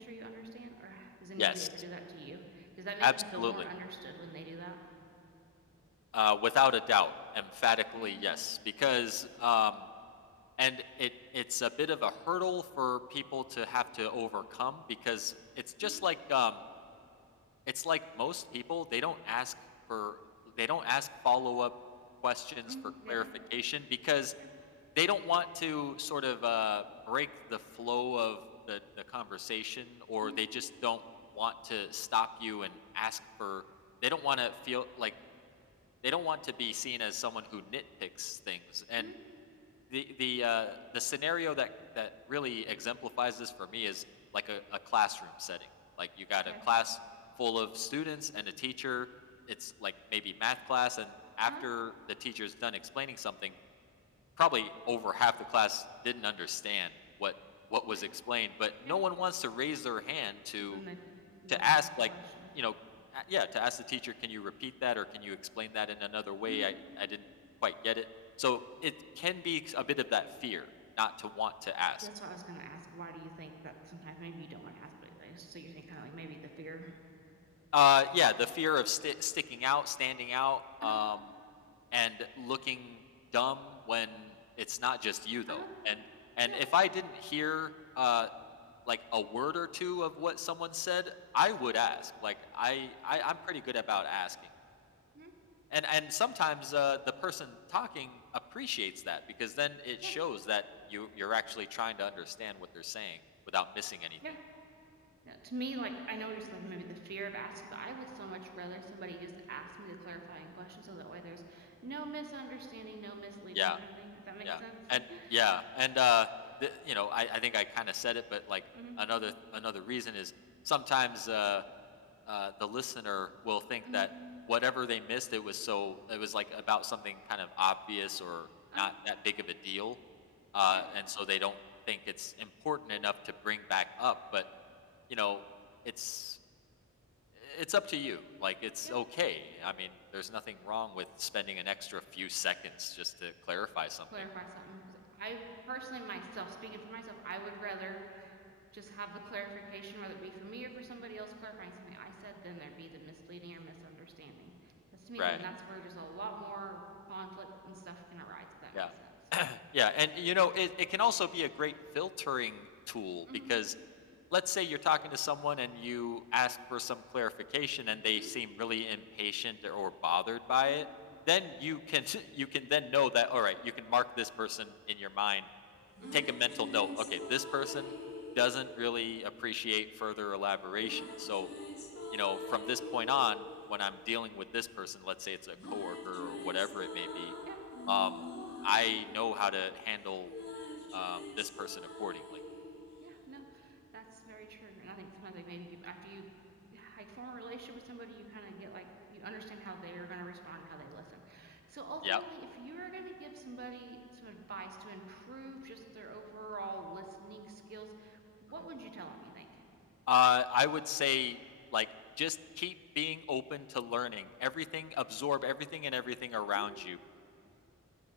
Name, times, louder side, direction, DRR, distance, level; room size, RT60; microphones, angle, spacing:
voice 1, 0.0-4.8 7.9-8.1 15.8-16.0 22.7-23.3 24.4-24.5 30.2-30.4 38.9-39.2 46.5-46.6 51.5-51.6 57.9-58.1 58.9-59.0 60.6-61.0 61.4-62.5 66.4-66.7 72.0-77.0 80.8-81.0 85.5-85.7 86.5-86.6 93.1-93.2 95.1-95.3 100.0-100.1 104.2-104.4 105.2-114.8 115.1-115.4 118.7-119.0 123.8-124.1 128.7-128.9 130.7-130.9 138.8-139.0 144.1-148.4 148.7-159.1 163.3-163.5 168.1-168.3 170.6-170.8 176.0-176.2 185.9-186.0 187.5-187.6 193.0-196.3 196.7-209.6 216.5-216.7, right 3 dB, 45° right, 6 dB, 1.0 m, -46 dB
voice 2, 1.4-1.7 3.0-3.6 6.1-9.9 10.6-15.4 15.8-16.6 17.8-19.5 19.9-20.2 20.6-21.7 22.2-22.7 23.1-23.2 23.5-24.3 25.0-28.4 28.7-28.8 29.1-31.0 31.4-33.6 34.0-35.1 36.0-39.1 39.9-41.7 42.0-44.0 44.3-45.6 46.0-47.0 47.4-49.1 49.5-51.9 52.2-53.5 54.4-56.9 57.2-57.3 57.7-60.8 61.5-62.1 62.6-62.8 63.1-67.2 67.6-68.1 68.4-70.7 71.0-72.1 77.7-81.2 81.9-83.0 83.3-86.0 86.4-87.7 88.0-88.3 88.9-94.4 95.7-98.2 98.5-100.6 100.9-103.2 103.5-104.2 113.6-113.8 114.4-114.6 114.9-115.0 115.3-116.3 116.6-118.6 119.0-120.3 120.7-121.6 122.3-124.1 124.5-128.5 128.8-130.0 130.5-131.6 131.9-134.4 135.1-135.4 136.0-136.4 137.4-144.1 155.2-155.4 158.7-158.9 159.3-163.7 164.3-170.9 171.3-175.5 176.1-177.9 178.4-181.5 182.1-187.3 187.9-188.3 188.6-190.3 190.9-192.4 202.0-202.2 210.1-211.4 211.7-211.9 212.2-217.0, left 10 dB, 85° left, 20 dB, 0.3 m, -33 dB
sound 1, 175.7-179.9 180.8-185.0 185.3-193.8, left 2 dB, 50° left, 1.1 m, -45 dB
15.0 x 7.2 x 8.0 m, 2.5 s
head